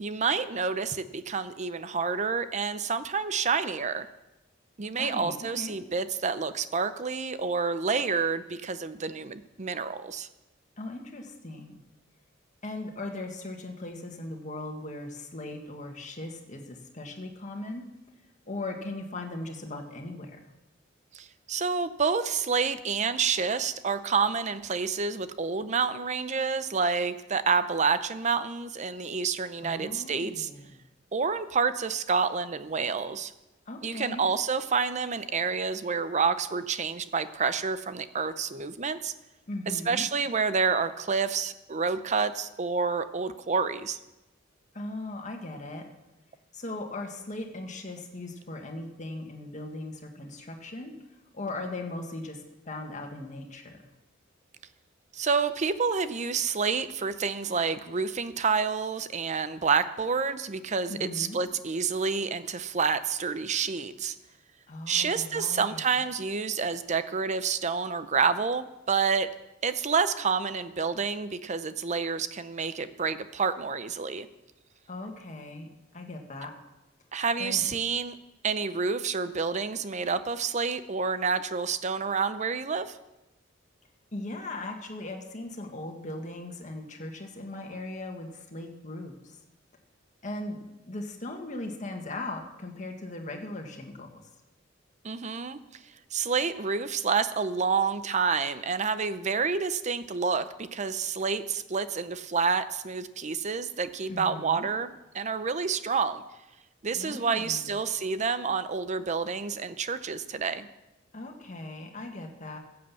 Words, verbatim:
You might notice it becomes even harder and sometimes shinier. You may Oh, also see okay. bits that look sparkly or layered because of the new min- minerals. Oh, interesting. And are there certain places in the world where slate or schist is especially common? Or can you find them just about anywhere? So, both slate and schist are common in places with old mountain ranges like the Appalachian Mountains in the eastern United States Oh, or in parts of Scotland and Wales. You can okay. also find them in areas where rocks were changed by pressure from the Earth's movements, Mm-hmm. especially where there are cliffs, road cuts, or old quarries. Oh, I get it. So are slate and schist used for anything in buildings or construction? Or are they mostly just found out in nature? So, people have used slate for things like roofing tiles and blackboards because it Mm-hmm. splits easily into flat, sturdy sheets. Oh, Schist is got it. sometimes used as decorative stone or gravel, but it's less common in building because its layers can make it break apart more easily. Okay, I get that. Have you And seen any roofs or buildings made up of slate or natural stone around where you live? yeah, actually, I've seen some old buildings and churches in my area with slate roofs. And the stone really stands out compared to the regular shingles. Mm-hmm. Slate roofs last a long time and have a very distinct look because slate splits into flat, smooth pieces that keep out Mm-hmm. water and are really strong. This is why you still Really? see them on older buildings and churches today. Okay, I get that.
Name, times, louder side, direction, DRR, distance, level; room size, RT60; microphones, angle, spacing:
voice 1, 0.0-4.1 4.8-10.3 21.1-30.5 31.1-33.3 33.8-39.1 39.9-44.0 55.1-64.1 64.9-69.3 69.6-74.3 77.1-78.2 78.4-83.0 95.0-95.6 96.1-106.2 106.8-110.7, right 5 dB, 40° right, 12 dB, 0.6 m, -28 dB
voice 2, 5.0-5.8 10.8-11.8 12.6-17.8 18.5-20.4 29.6-30.8 33.7-34.2 39.5-40.1 44.7-45.8 46.5-50.9 51.3-53.8 60.9-61.4 64.7-66.0 74.9-75.7 75.9-76.5 77.4-77.7 84.1-89.4 90.2-94.2 104.1-104.7 106.9-107.8 111.1-112.6, left 2 dB, 40° left, 2 dB, 1.8 m, -38 dB
15.0 x 7.8 x 7.1 m, 0.98 s
head